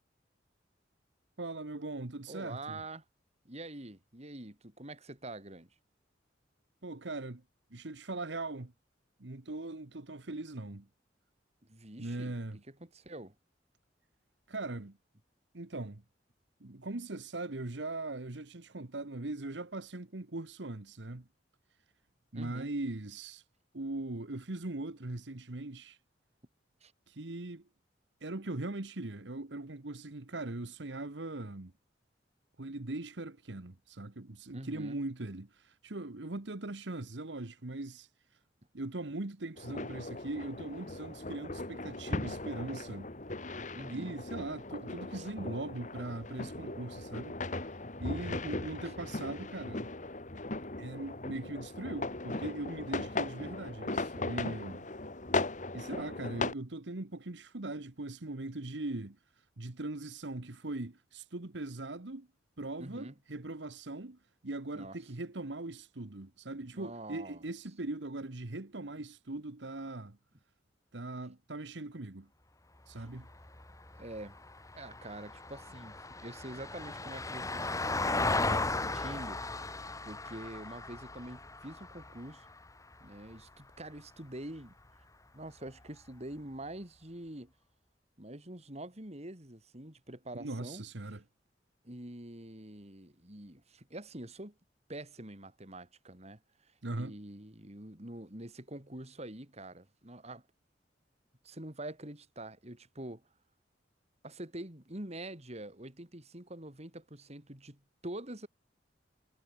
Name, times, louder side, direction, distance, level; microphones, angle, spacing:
voice 1, 1.4-2.8 6.8-7.4 7.7-8.7 9.2-10.9 12.0-12.6 14.5-15.0 15.5-16.0 16.6-21.3 22.3-23.4 23.7-26.0 27.1-27.7 28.2-31.7 32.6-38.1 38.7-43.1 43.9-49.9 50.8-54.9 55.7-62.3 62.6-70.2 70.9-72.3 72.9-73.3 90.3-91.2 96.8-97.1, right 2 dB, 75° right, 1.4 m, -40 dB
voice 2, 2.3-3.0 3.5-5.7 11.6-12.3 12.7-13.4 22.3-22.7 26.8-26.9 34.5-35.0 43.7-44.1 45.2-45.3 62.8-63.1 64.7-65.0 66.7-67.4 74.0-74.4 74.7-77.7 78.0-79.4 80.0-82.5 83.0-84.8 85.3-87.5 88.2-90.8 91.8-94.5 94.9-100.4 101.4-103.2 104.2-108.5, right 1 dB, 35° right, 3.8 m, -45 dB
sound 1, 39.6-56.5, left 2 dB, 45° left, 2.3 m, -38 dB
Vehicle, 72.9-83.4 85.7-85.8, left 2 dB, 20° left, 2.5 m, -36 dB
head